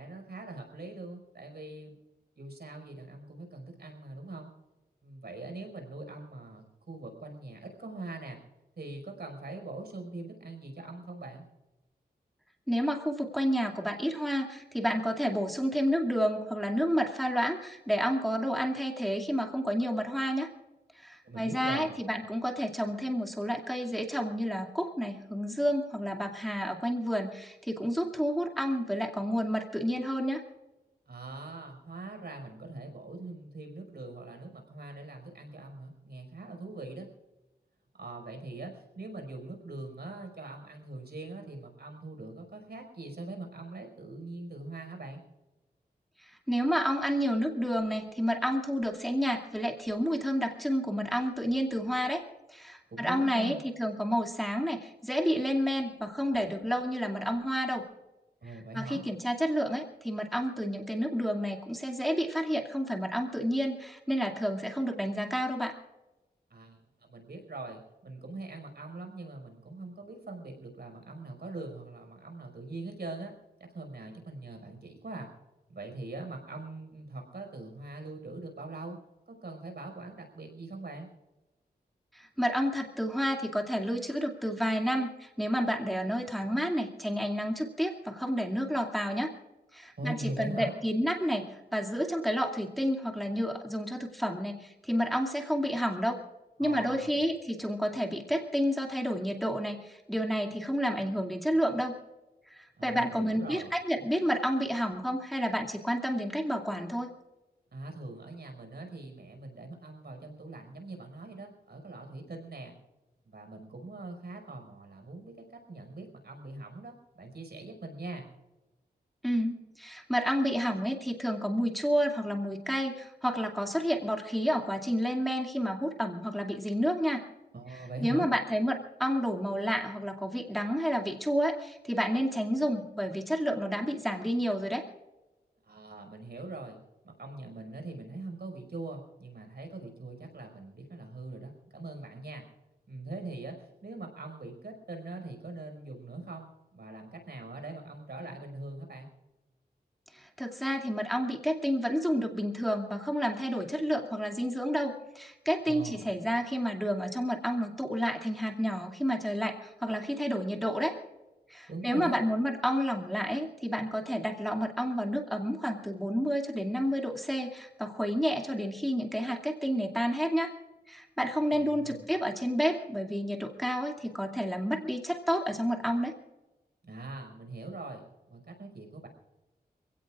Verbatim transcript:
Nó khá là hợp lý luôn, tại vì dù sao gì đàn ông cũng phải cần thức ăn mà, đúng hông? Ừm, vậy á nếu mình nuôi ong mà khu vực quanh nhà ít có hoa nè, thì có cần phải bổ sung thêm thức ăn gì cho ong không bạn? Nếu mà khu vực quanh nhà của bạn ít hoa thì bạn có thể bổ sung thêm nước đường hoặc là nước mật pha loãng để ong có đồ ăn thay thế khi mà không có nhiều mật hoa nhé. Mình Ngoài biết ra rồi. ấy, thì bạn cũng có thể trồng thêm một số loại cây dễ trồng như là cúc này, hướng dương hoặc là bạc hà ở quanh vườn thì cũng giúp thu hút ong với lại có nguồn mật tự nhiên hơn nhé. À, hóa ra mình có thể bổ thêm thêm nước đường hoặc là nước mật hoa để làm thức ăn cho ong hả? Nghe khá là thú vị đó. Ờ, vậy thì á, nếu mình dùng nước đường á cho ong ăn thường xuyên á, thì mật ong thu được á có khác gì so với mật ong lấy tự nhiên từ hoa hả bạn? Nếu mà ong ăn nhiều nước đường này thì mật ong thu được sẽ nhạt với lại thiếu mùi thơm đặc trưng của mật ong tự nhiên từ hoa đấy. Mật Cũng ong đúng này ấy ha. thì thường có màu sáng này, dễ bị lên men và không để được lâu như là mật ong hoa đâu. Ồ, vậy Và hả? khi kiểm tra chất lượng ấy thì mật ong từ những cái nước đường này cũng sẽ dễ bị phát hiện không phải mật ong tự nhiên, nên là thường sẽ không được đánh giá cao đâu bạn. À, mình biết rồi, mình cũng hay ăn mật ong lắm nhưng mà mình cũng hông có biết phân biệt được là mật ong nào có đường hoặc là mật ong nào tự nhiên hết trơn á. Chắc hôm nào chắc mình nhờ bạn chỉ quá à. Vậy thì á, mật ong, thật á, từ hoa lưu trữ được bao lâu? Có cần phải bảo quản đặc biệt gì không bạn? Mật ong thật từ hoa thì có thể lưu trữ được từ vài năm nếu mà bạn để ở nơi thoáng mát này, tránh ánh nắng trực tiếp và không để nước lọt vào nhé. Bạn chỉ Ồ, cần vậy hả? đậy kín nắp này và giữ trong cái lọ thủy tinh hoặc là nhựa dùng cho thực phẩm này thì mật ong sẽ không bị hỏng đâu. Nhưng mà đôi Ờ. khi ý, thì chúng có thể bị kết tinh do thay đổi nhiệt độ này. Điều này thì không làm ảnh hưởng đến chất lượng đâu. Vậy bạn Ồ, có mình muốn hiểu biết rồi. cách nhận biết mật ong bị hỏng không? Hay là bạn chỉ quan tâm đến cách bảo quản thôi? À, thường ở nhà mình á thì mẹ mình để mật ong vào trong tủ lạnh giống như bạn nói vậy đó, ở cái lọ thủy tinh nè. Và mình cũng, ơ, khá tò mò là muốn biết cái cách nhận biết mật ong bị hỏng đó, bạn chia sẻ giúp mình nha. Ừm, Mật ong bị hỏng ấy thì thường có mùi chua hoặc là mùi cay hoặc là có xuất hiện bọt khí ở quá trình lên men khi mà hút ẩm hoặc là bị dính nước nha. Ồ, vậy Nếu hả? mà bạn thấy mật ong đổi màu lạ hoặc là có vị đắng hay là vị chua ấy thì bạn nên tránh dùng bởi vì chất lượng nó đã bị giảm đi nhiều rồi đấy. À, mình hiểu rồi. Mật ong nhà mình á thì mình thấy hông có vị chua, nhưng mà thấy có vị chua chắc là mình biết nó là hư rồi đó. Cảm ơn bạn nha. Ừm, thế thì á, nếu mật ong bị kết tinh á thì có nên dùng nữa không? Và làm cách nào á để mật ong trở lại bình thường hả bạn? Thực ra thì mật ong bị kết tinh vẫn dùng được bình thường và không làm thay đổi chất lượng hoặc là dinh dưỡng đâu. Kết tinh chỉ Ồ, xảy ra khi mà đường ở trong mật ong nó tụ lại thành hạt nhỏ khi mà trời lạnh hoặc là khi thay đổi nhiệt độ đấy. đúng Nếu rồi mà đó. bạn muốn mật ong lỏng lại ấy, thì bạn có thể đặt lọ mật ong vào nước ấm khoảng từ bốn mươi cho đến năm mươi độ C và khuấy nhẹ cho đến khi những cái hạt kết tinh này tan hết nhé. Bạn không nên đun trực Ừm. tiếp ở trên bếp bởi vì nhiệt độ cao ấy thì có thể làm mất đi chất tốt ở trong mật ong đấy. À, mình hiểu rồi, qua cách nói chuyện của bạn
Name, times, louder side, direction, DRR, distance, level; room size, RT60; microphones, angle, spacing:
voice 1, 0.0-2.0 2.4-4.5 5.0-8.4 8.8-11.5 21.2-21.9 31.1-37.1 37.9-45.2 52.9-53.6 58.4-59.0 66.5-73.3 73.6-75.3 75.7-79.0 79.3-81.1 90.0-90.8 96.6-97.2 102.8-103.7 107.7-112.7 113.3-118.4 127.5-128.3 135.6-136.8 137.0-142.4 142.9-146.5 146.7-149.1 155.7-156.0 161.7-162.2 171.5-172.1 176.8-178.0 178.3-179.1, right 2 dB, 70° right, 4 dB, 5.4 m, -42 dB
voice 2, 12.7-20.5 21.0-30.4 46.2-57.8 58.7-65.8 82.1-89.3 89.7-96.2 96.6-102.0 102.5-107.1 119.2-127.2 128.0-134.9 150.1-161.0 161.5-170.5 170.9-176.1, equal, ahead, 1 dB, 2.5 m, -30 dB
28.0 x 17.0 x 2.5 m, 1.1 s
wide cardioid pair, 75°, 17 cm